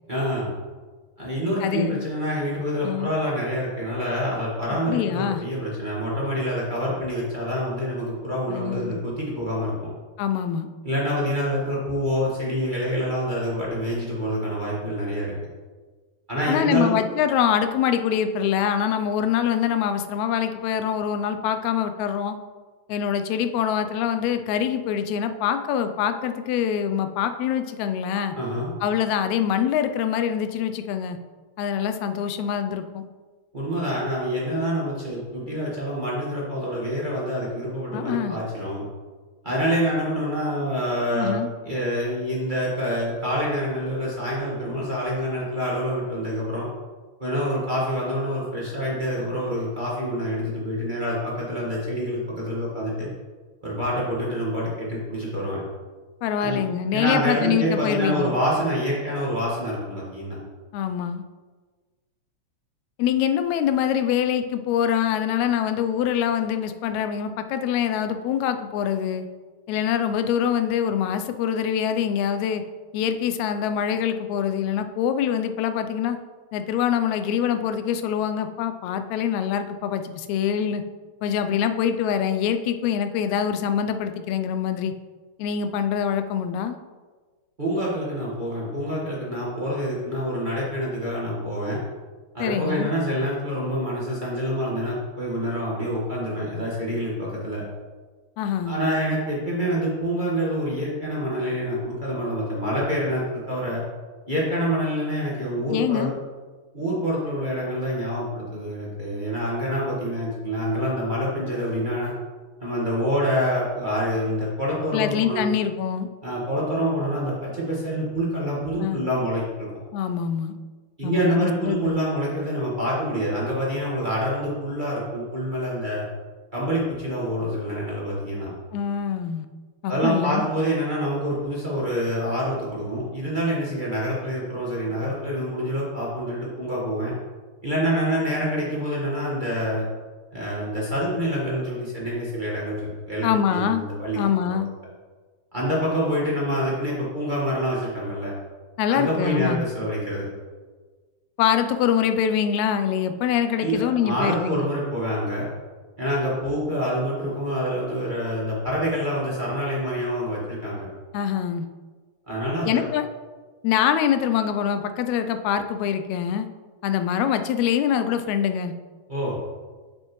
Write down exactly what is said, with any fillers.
ஆ. இன்னொரு பெரிய அதே. பிரச்சனைன்னா, எங்க வீட்டு பக்கத்தில ம். புறாலாம் நெறையா இருக்கனால, அத பராமரிக்கிறது அப்படியா? ஒரு பெரிய பிரச்சனை. மொட்டை மாடியில அத கவர் பண்ணி வச்சா தான் வந்து நமக்கு புறா உள்ள வந்து இந்த ம். கொத்திட்டு போகாம இருக்கும். ஆமாமா. இல்லாட்டா பார்த்தீங்கன்னா, அங்க இருக்கிற பூவோ, செடி இலைகளெல்லாம் வந்து அது பாட்டுக்கு மேய்ஞ்சுட்டு போறதுக்கான வாய்ப்புகள் நெறைய இருக்கு. ஆனா ஆனா நம்ம இருந்தாலும் வச்சர்றோம். அடுக்குமாடி குடியிருப்புல. ஆனா நம்ம ஒரு நாள் வந்து நம்ம அவசரமா வேலைக்கு போயிர்றோம். ஒரு ஒரு நாள் பார்க்காம விட்டுர்றோம். என்னோட செடி போன வாரத்துலலாம் வந்து கருகி போயிடுச்சு. ஏன்னா பார்க்க பார்க்கறதுக்கு ம பார்க்கலன்னு வச்சுக்கோங்களேன், ஆஹா. அவ்வளோதான். அதே மண்ல இருக்கிற மாரி இருந்துச்சுன்னு வச்சுக்கோங்க, அது நல்லா சந்தோஷமா இருந்திருக்கும். உண்மதான். நம்ம என்னதான் நம்ம செ தொட்டியில வச்சாலும் மண்ணுங்கிறப்போ அதோட வேர வந்து அதுக்கு விருப்பப்பட்ட மாரி ஆஹ. பாய்ச்சிரும். அதனாலயே நான் என்ன பண்ணுவேன்னா, ஆ ஆஹ. எ இந்த க காலை நேரங்கள்ல இல்ல சாயங்காலம் பெரும்பாலும் சாயங்கால நேரத்தில அலுவலகம் விட்டு வந்ததுக்கப்புறம், வேணா ஒரு காஃபி வந்தோனே ஒரு ஃப்ரெஷ் ஆயிட்டு, அதுக்கப்புறம் ஒரு காஃபி ஒண்ண எடுத்துட்டு போயிட்டு, நேரா அது பக்கத்தில அந்த செடிகளுக்கு பக்கத்தில போய் உட்காந்துட்டு, ஒரு பாட்ட போட்டுட்டு நம்ம பாட்டுக்கு கேட்டுட்டு குடிச்சிட்டு வருவேன். அது பரவாயில்லைங்க. ஏன்னா டெய்லி அந்த அப்பனா தண்ணி இடத்துலயே ஊத்த பார்த்தீங்கன்னா, போயிருவீங்க? ஒரு வாசனை இயற்கையான ஒரு வாசனை இருக்கும் பார்த்தீங்கன்னா. ஆமா. நீங்க இன்னுமே இந்த மாதிரி வேலைக்கு போறேன், அதனால நான் வந்து ஊரெல்லாம் வந்து மிஸ் பண்றேன் அப்படிங்கிற பக்கத்துல ஏதாவது பூங்காக்கு போறது, இல்லன்னா ரொம்ப தூரம் வந்து ஒரு மாசத்துக்கு ஒரு தடவையாவது எங்கேயாவது இயற்கை சார்ந்த மலைகளுக்கு போறது, இல்லன்னா கோவில் வந்து இப்பலாம் பார்த்தீங்கன்னா, இந்த திருவண்ணாமலை கிரிவலம் போறதுக்கே சொல்லுவாங்க. "அப்பா பார்த்தாலே நல்லாயிருக்குப்பா பச்சை பசேல்னு. கொஞ்சம் அப்படிலாம் போயிட்டு வரேன். இயற்கைக்கும் எனக்கும் ஏதாவது ஒரு சம்மந்தப்படுத்திக்கிறேங்கிற மாதிரி." நீங்க பண்ற வழக்கம் உண்டா? பூங்காக்களுக்கு நான் போவேன். பூங்காக்களுக்கு நான் போறது எதுக்குன்னா, ஒரு நடைப்பயணத்துக்காக நான் போவேன். அதுபோக சரிங்க. என்னன்னா, சில நேரத்தில ரொம்ப மனசு சஞ்சலமா இருந்ததுன்னா, போய் கொஞ்ச நேரம் அப்படியே உட்காந்துருவேன். ஏதாவது செடிகளுக்கு பக்கத்தில. ஆஹா. ஆனா, எனக்கு எப்பயுமே வந்து பூங்காங்கிறது ஒரு இயற்கையான மனநிலைய நான் குடுக்காத மாரி தான் பார்த்தேன். மழை பெய்ற நேரத்தில தவிர, இயற்கையான மனநிலைன்னா எனக்கு ஏங்க? ஊர்ப்புற ஊர்ப்புறத்தில உள்ள இடங்கள் தான் ஞாபகப்படுத்துது எனக்கு. ஏன்னா, அங்கன்னா பார்த்தீங்கன்னா வச்சுக்கங்களேன், அங்கலாம் இந்த மழை பெஞ்சது அப்படின்னா, நம்ம அந்த ஓடை, ஆறு இந்த குளத்தோரமா எல்லாத்துலயும் போனோம் தண்ணி இருக்கும். அ குளத்தோரமா போனோம்னா, அந்த பச்சை பசேல்னு புல்கள்லாம் புது ஆ. புல்லாம் முளைச்சிட்டு இருக்கும். ஆமாமா. இங்க ஆமா, அந்த நீங்க மாரி புது சொல்றது புல்லாம் முளைக்கிறத நம்ம பார்க்க முடியாது. அங்க பார்த்தீங்கன்னா, உங்களுக்கு அடர்ந்து புல்லா இருக்கும். புல் மேல அந்த கம்பளி பூச்சிலாம் ஓடும் சில நேரங்கள்ல பார்த்தீங்கன்னா. ஆ. அதெல்லாம் அப்படிங்களா? பார்க்கும்போது என்னன்னா, நமக்கு ஒரு புதுசா ஒரு ஆர்வத்த குடுக்கும். இருந்தாலும் என்ன செய்ய நகரத்தில இருக்கிறோம். சரி நகரத்தில இருந்து முடிஞ்ச அளவுக்கு பார்ப்போம்ன்னு சொல்லிட்டு பூங்கா போவேன். இல்லன்னா என்னன்னா நேரம் கிடைக்கும்போது என்னன்னா, இந்த அ இந்த சதுப்பு நிலங்கள்னு சொல்லி சென்னையில சில இடங்கள் இருக்கு. ஆமா, வேளச்சேரி இந்த ஆமா. பள்ளிக்கரணை பக்கத்தில. அந்த பக்கம் போயிட்டு நம்ம அதுக்குன்னே இப்ப பூங்கா மாரிலாம் வச்சிருக்காங்கல்ல. அங்க நல்லாருக்கு. போய் ஆமா. நேரத்த செலவழிக்கிறது. வாரத்துக்கு ஒரு முறை போயிருவீங்களா? இல்ல எப்ப நேரம் இல்ல கிடைக்குதோ நீங்க மாதத்துக்கு ஒரு போயிருவீங்க. முறை போவேன் அங்க. ஏன்னா, அங்க பூக்கு அது மட்டும் இருக்கும். அதில வந்து வேற இந்த பறவைகள்லாம் வந்து சரணாலயம் மாரியாவும் அங்க வச்சிருக்காங்க. ஆஹா. அதனால அங்க எனக்கு நானும் என்ன தெரியுமாங்க பண்ணுவேன், பக்கத்துல இருக்க பார்க் போயிருக்கேன். அந்த மரம் வச்சதுலேருந்து நான் அது கூட ஃப்ரெண்டுங்க. ஓ!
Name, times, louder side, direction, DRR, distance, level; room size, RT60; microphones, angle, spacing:
voice 1, 0.1-0.5 1.2-9.9 10.8-15.3 16.3-17.0 28.3-28.7 33.5-38.8 39.4-41.4 41.6-46.7 47.2-53.1 53.6-55.6 56.4-56.6 56.9-60.4 87.6-91.8 92.3-97.6 98.6-103.8 104.3-106.1 106.7-112.1 112.6-115.5 116.2-119.7 121.0-126.1 126.5-128.5 129.9-137.1 137.6-139.9 140.3-144.6 145.5-148.3 148.9-150.3 153.6-155.5 156.0-160.9 162.3-162.8 169.1-169.3, equal, 30° right, -6 dB, 0.9 m, -26 dB
voice 2, 1.6-2.1 2.8-3.2 4.9-5.4 8.5-9.0 10.2-10.7 16.5-22.4 22.9-28.4 28.8-31.2 31.6-33.0 37.9-38.4 41.1-41.5 56.2-58.3 60.7-61.2 63.0-69.3 69.7-72.6 72.9-76.2 76.5-80.8 81.2-84.9 85.4-86.8 92.4-92.9 98.4-98.8 105.7-106.1 114.9-116.1 118.8-119.0 119.9-120.5 121.0-122.0 128.7-129.5 129.8-130.5 143.2-143.8 144.2-144.7 148.8-149.6 151.4-154.7 161.1-161.7 162.7-163.1 163.6-166.5 166.8-168.7, left 9 dB, 80° left, 9 dB, 1.9 m, -24 dB
8.1 x 6.8 x 3.1 m, 1.4 s
omnidirectional pair, 3.3 m